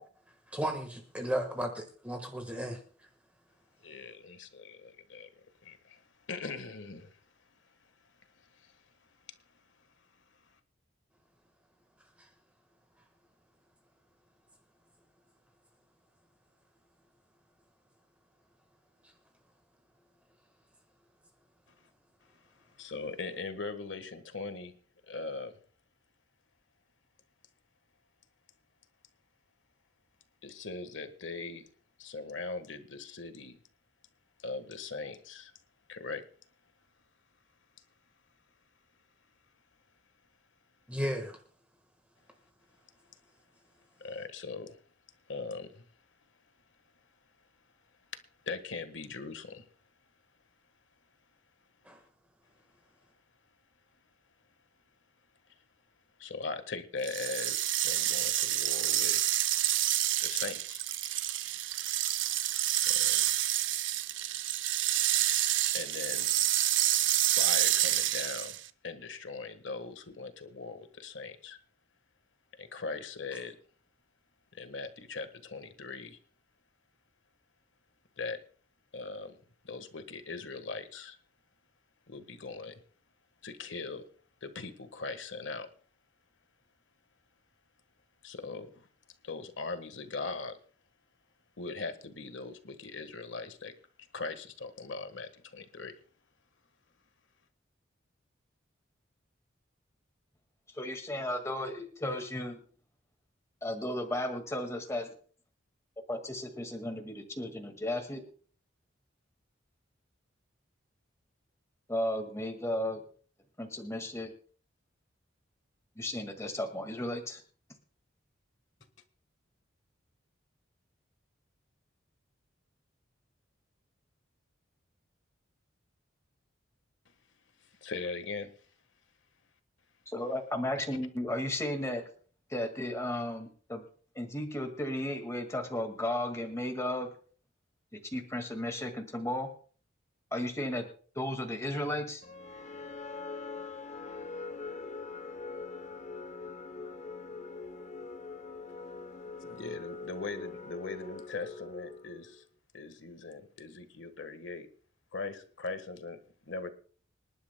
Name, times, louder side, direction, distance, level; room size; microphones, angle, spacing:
voice 1, 0.5-2.8 12.2-12.3 40.9-41.4 51.8-52.0, equal, 5° right, 1.4 m, -34 dB
voice 2, 3.8-5.3 5.6-6.0 6.3-7.2 7.8-7.9 8.3-8.8 9.3-9.4 22.7-24.7 25.1-25.6 30.4-31.7 32.0-33.6 34.4-35.5 35.9-36.2 44.0-44.8 45.3-45.8 48.4-49.6 56.2-59.2 60.2-60.8 62.9-63.3 65.7-66.3 67.2-68.6 68.8-71.6 72.6-73.5 74.5-76.2 78.2-78.4 78.9-79.4 79.6-81.2 82.1-82.8 83.4-84.1 84.4-85.7 88.2-88.9 89.2-90.6 91.6-93.7 94.0-95.9 127.6-128.5 149.4-152.4 152.7-154.7 155.1-156.2 156.5-156.7, left 4 dB, 80° left, 1.4 m, -40 dB
sound 1, 57.0-68.7, right 13 dB, 75° right, 0.7 m, -28 dB
voice 3, 100.7-102.6 103.6-105.1 106.1-108.2 111.9-113.0 113.6-114.3 116.0-117.4 130.1-132.0 132.5-133.8 134.2-137.1 138.1-139.5 140.3-140.8 141.2-142.2, left 1 dB, 15° left, 1.9 m, -34 dB
sound 2, 142.2-152.4, left 4 dB, 35° left, 0.9 m, -43 dB
26.0 x 11.5 x 2.2 m
head